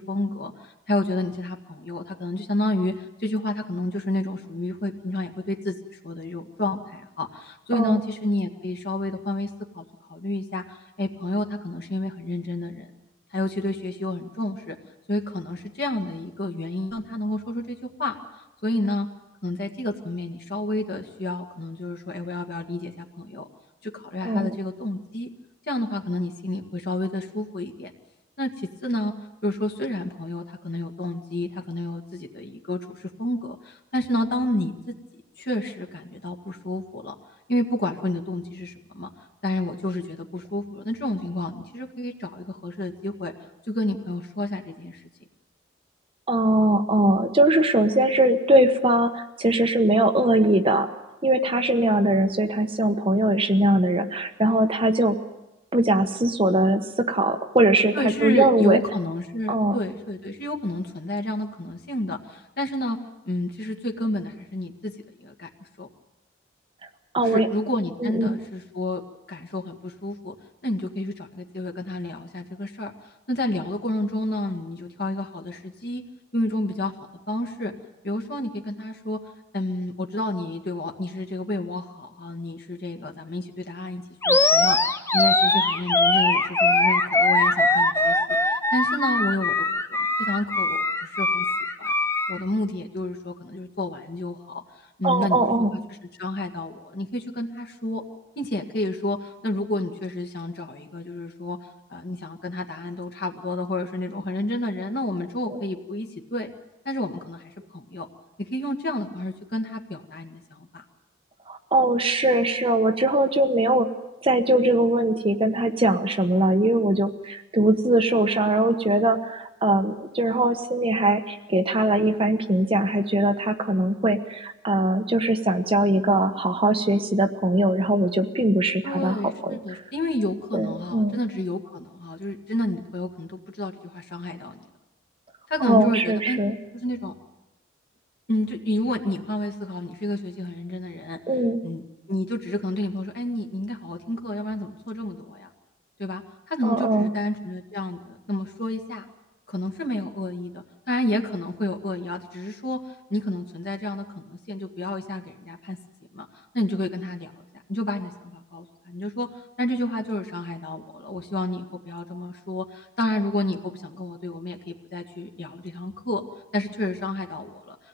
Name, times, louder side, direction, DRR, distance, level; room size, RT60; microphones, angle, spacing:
voice 1, 0.0-5.8 6.0-12.9 13.3-14.8 15.1-18.2 18.6-19.1 19.4-23.4 23.8-25.3 25.7-27.9 28.4-28.5 28.8-29.1 29.4-34.9 35.4-37.1 37.5-39.1 39.4-43.3 43.7-45.0 57.9-63.0 63.3-64.9 65.2-65.5 65.8-65.9 67.2-69.0 69.3-70.3 70.6-72.9 73.3-76.0 76.3-77.0 77.3-77.7 78.0-79.2 79.5-88.2 88.4-91.5 91.8-91.9 92.3-94.6 95.0-95.4 95.7-95.8 96.2-98.0 98.4-101.6 101.9-106.5 106.9-108.1 108.5-110.9 128.8-134.6 135.5-136.4 136.7-137.2 138.3-141.2 141.6-141.8 142.1-145.5 146.0-146.2 146.5-149.0 149.5-152.8 153.1-155.8 156.1-157.3 157.7-159.3 159.6-166.2 166.5-167.8, left 1 dB, 55° left, 3 dB, 1.9 m, -30 dB
voice 2, 46.3-50.9 51.2-55.2 55.7-58.8 59.5-59.8 67.1-67.5 68.0-68.3 95.0-95.7 105.5-105.6 111.5-113.9 114.2-129.2 129.4-129.8 130.5-131.2 135.6-136.6 141.3-141.6 146.6-147.1, right 1 dB, 30° right, 6 dB, 1.3 m, -21 dB
Animal, 84.2-92.4, left 2 dB, 15° left, 0.8 m, -21 dB
24.5 x 17.5 x 9.2 m, 0.98 s
head